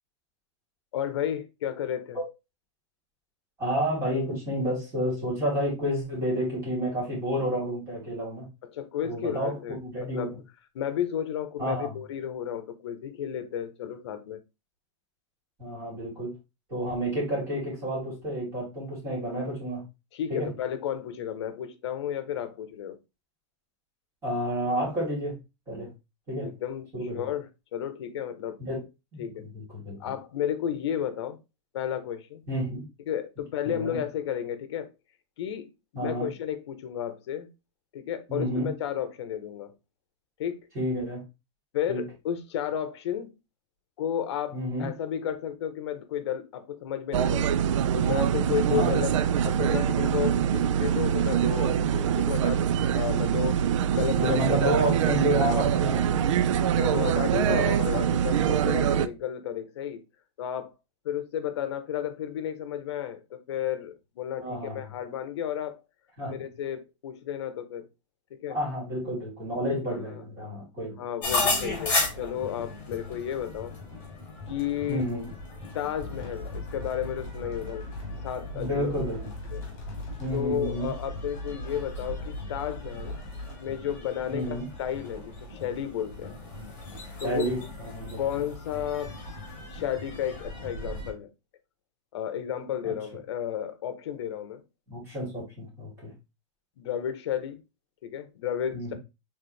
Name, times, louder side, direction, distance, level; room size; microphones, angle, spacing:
voice 1, 0.9-2.2 8.7-9.8 10.1-10.4 10.7-14.4 20.1-23.0 26.4-26.9 27.1-28.6 29.2-29.4 30.0-31.4 31.7-32.4 33.1-34.9 35.4-37.5 37.9-39.7 40.4-40.6 41.7-43.3 44.0-47.5 47.9-49.1 49.4-53.6 53.9-55.0 55.5-55.7 56.8-60.0 60.4-60.7 61.0-65.8 66.3-67.9 68.3-68.6 69.9-70.2 71.0-73.7 74.5-75.1 75.7-77.9 78.2-79.0 79.5-79.6 80.3-83.2 83.6-86.4 87.2-87.5 88.2-89.2 89.7-91.3 92.1-94.6 96.8-97.6 98.0-98.9, left 9 dB, 65° left, 0.9 m, -32 dB
voice 2, 3.6-8.5 9.0-10.3 11.6-12.0 15.6-16.3 16.7-19.8 20.3-20.5 24.2-25.4 25.7-25.9 26.3-26.5 26.9-27.3 28.6-28.8 29.1-30.0 32.5-32.8 33.6-34.0 35.9-36.3 38.3-38.7 40.7-41.2 41.9-42.0 44.5-44.9 48.7-49.0 54.2-56.6 57.5-57.7 64.4-64.8 66.2-66.5 68.5-71.0 71.6-71.7 74.9-75.3 78.5-79.2 80.2-80.9 84.3-84.6 87.2-88.2 92.8-92.9 94.9-96.1 98.7-98.9, equal, 20° right, 2.7 m, -30 dB
sound 1, 47.1-59.1, right 9 dB, 80° right, 0.4 m, -24 dB
sound 2, 71.2-91.1, left 2 dB, 15° left, 2.6 m, -36 dB
sound 3, 75.9-83.5, equal, 30° left, 1.9 m, -39 dB
4.5 x 3.6 x 3.2 m
supercardioid pair, 180°, 16 cm